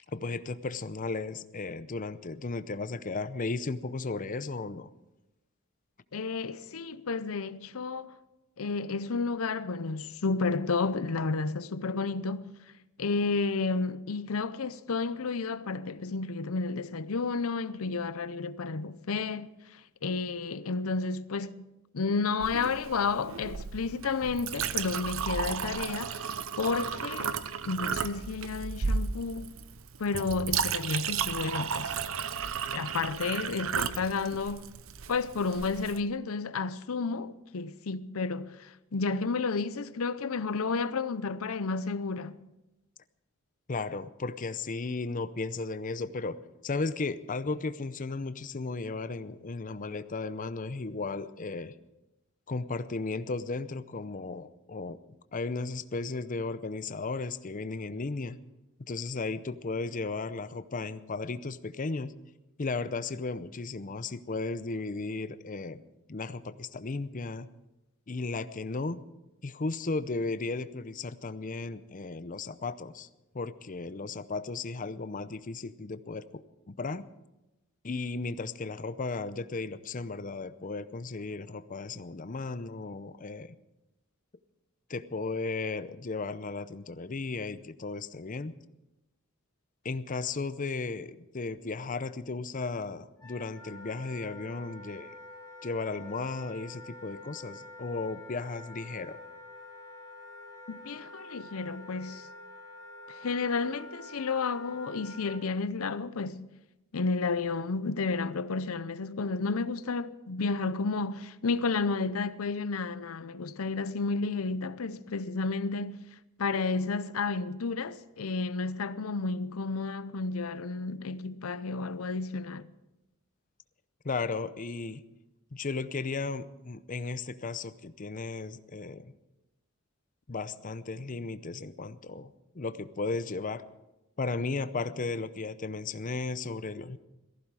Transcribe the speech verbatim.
objetos personales eh, durante donde te vas a quedar. ¿Leíste un poco sobre eso o no? Eh, sí, pues de hecho eh, es un lugar, bueno, súper top, la verdad está súper bonito. Eh, y creo que es todo incluido, aparte, pues incluye también el desayuno, incluye barra libre para el buffet. Eh, entonces, pues no he averiguado explícitamente, pero me queda de tarea porque no sé si allá en shampoo, pero esperaría que sí, bueno, pues aparte estoy pagando pues por un buen servicio, entonces asumo que sí, pero ya que me lo dices, creo que mejor lo voy a preguntar para ir más segura. Claro, porque así no piensas en eso, pero sabes que algo que funciona muchísimo llevar en, en la maleta de mano es igual eh, compartimientos dentro, como o hay unas especies de organizadores que vienen en línea. Entonces ahí tú puedes llevar la ropa en cuadritos pequeños y la verdad sirve muchísimo. Así puedes dividir eh, la ropa que está limpia y la que no. Y justo debería de priorizar también eh, los zapatos, porque los zapatos sí es algo más difícil de poder co- comprar. Y mientras que la ropa, ya te di la opción, ¿verdad? De poder conseguir ropa de segunda mano, eh, de poder llevarla a la tintorería y que todo esté bien. En caso de, de viajar, ¿a ti te gusta durante el viaje de avión lle- llevar almohada y ese tipo de cosas? ¿O viajas ligero? Viajo ligero, pues generalmente sí lo hago y si el viaje es largo, pues en el avión deberán proporcionarme esas cosas. No me gusta viajar como ni con la almohadita de cuello, nada, nada. Me gusta ir así muy ligerita, pues precisamente para esas aventuras, eh, no estar como muy incómoda con llevar un equipaje o algo adicional. Claro, y yo lo quería mm, en este caso que tienes eh, bastantes límites en cuanto a lo que puedes llevar. Para mí, aparte de lo que ya te mencioné sobre los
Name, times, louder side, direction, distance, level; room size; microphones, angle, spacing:
voice 1, 0.1-4.9 43.7-51.7 52.5-55.0 55.3-58.4 58.9-62.1 62.6-65.8 66.1-67.5 68.1-69.0 69.4-73.1 73.3-76.4 76.7-77.1 77.8-83.5 84.9-88.6 89.8-95.1 95.6-99.2 124.0-125.0 125.5-129.1 130.3-133.6 134.2-137.0, left 3 dB, 40° left, 0.6 m, -35 dB
voice 2, 6.1-8.1 8.6-12.5 13.0-21.6 21.9-26.3 26.6-29.5 30.0-31.9 32.7-34.7 35.1-42.4 100.7-102.3 103.1-106.5 106.9-116.1 116.4-122.7, left 4 dB, 85° left, 0.7 m, -31 dB
Chink clink, 22.4-36.0, right 6 dB, 70° right, 0.7 m, -34 dB
Wind instrument woodwind instrument, 93.2-105.4, left 2 dB, 15° left, 2.7 m, -48 dB
18.0 x 15.0 x 4.8 m
head